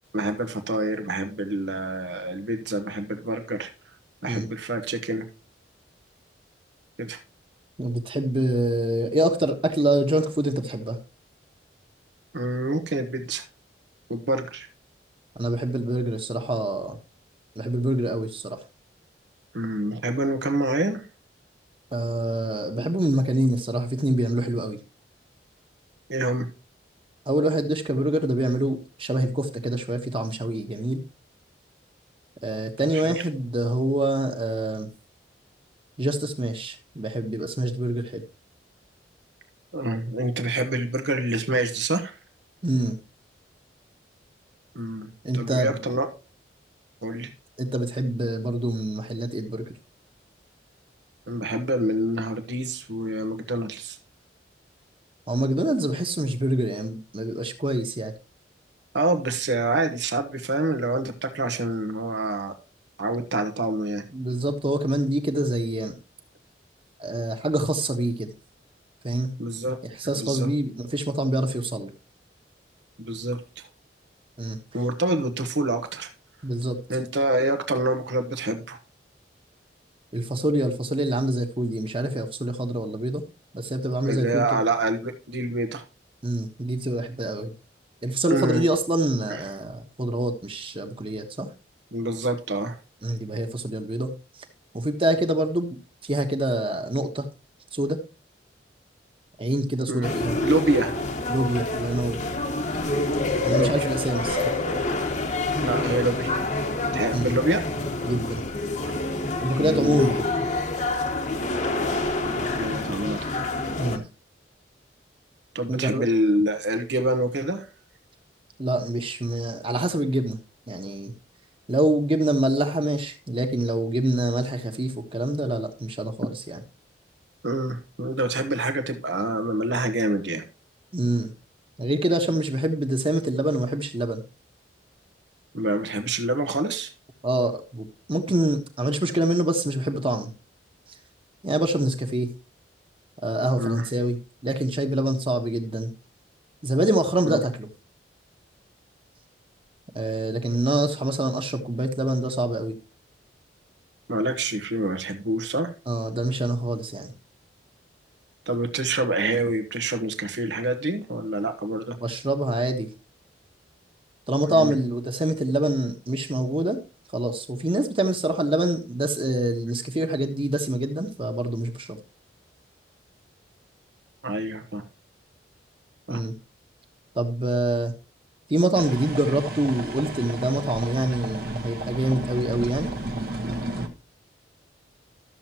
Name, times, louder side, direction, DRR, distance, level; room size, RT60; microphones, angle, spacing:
voice 1, 0.1-3.7 4.2-5.2 7.0-7.2 12.3-13.4 14.1-14.7 19.5-21.0 26.1-26.5 32.9-33.2 39.7-42.1 44.7-46.1 47.0-47.3 51.3-54.0 58.9-62.5 63.0-64.0 69.4-69.8 70.1-70.5 73.0-73.7 74.7-76.1 76.9-78.8 84.0-85.8 88.3-88.7 89.3-89.4 91.9-92.8 99.9-100.1 100.4-100.9 103.5-103.9 105.6-106.3 106.9-107.6 109.6-110.0 112.2-113.3 115.5-117.6 127.4-130.4 135.5-136.9 143.6-143.8 147.2-147.4 154.1-155.7 158.5-162.0 164.4-164.7 174.2-174.8 176.1-176.2, right 2 dB, 85° right, 6 dB, 1.3 m, -26 dB
voice 2, 7.8-11.0 15.4-17.0 17.5-18.6 21.9-24.8 27.3-31.0 32.4-34.9 36.0-38.2 42.6-43.0 45.2-45.8 47.6-49.6 55.3-58.1 64.1-65.9 67.0-68.3 69.0-69.3 70.0-71.9 74.4-74.6 76.4-76.8 80.1-83.2 83.5-84.4 86.2-87.5 88.0-91.5 93.0-94.1 94.7-95.8 96.0-97.3 97.7-98.0 99.4-100.4 101.3-102.2 103.4-104.5 107.1-107.3 108.0-108.4 109.4-110.2 113.8-114.0 115.7-116.0 118.6-120.4 120.7-121.1 121.7-126.6 130.9-131.3 131.8-134.2 137.2-140.3 141.4-142.3 143.2-144.2 144.4-145.9 146.6-147.7 149.9-152.8 155.9-157.1 162.0-162.9 164.3-166.8 167.1-172.0 176.1-176.3 177.1-177.9 178.5-182.9, right 1 dB, 30° right, 6 dB, 1.3 m, -25 dB
sound 1, 100.0-114.0, left 2 dB, 45° left, 1.1 m, -27 dB
sound 2, 178.7-183.9, right 1 dB, 60° right, 1.2 m, -32 dB
13.0 x 7.3 x 2.9 m, 0.30 s
head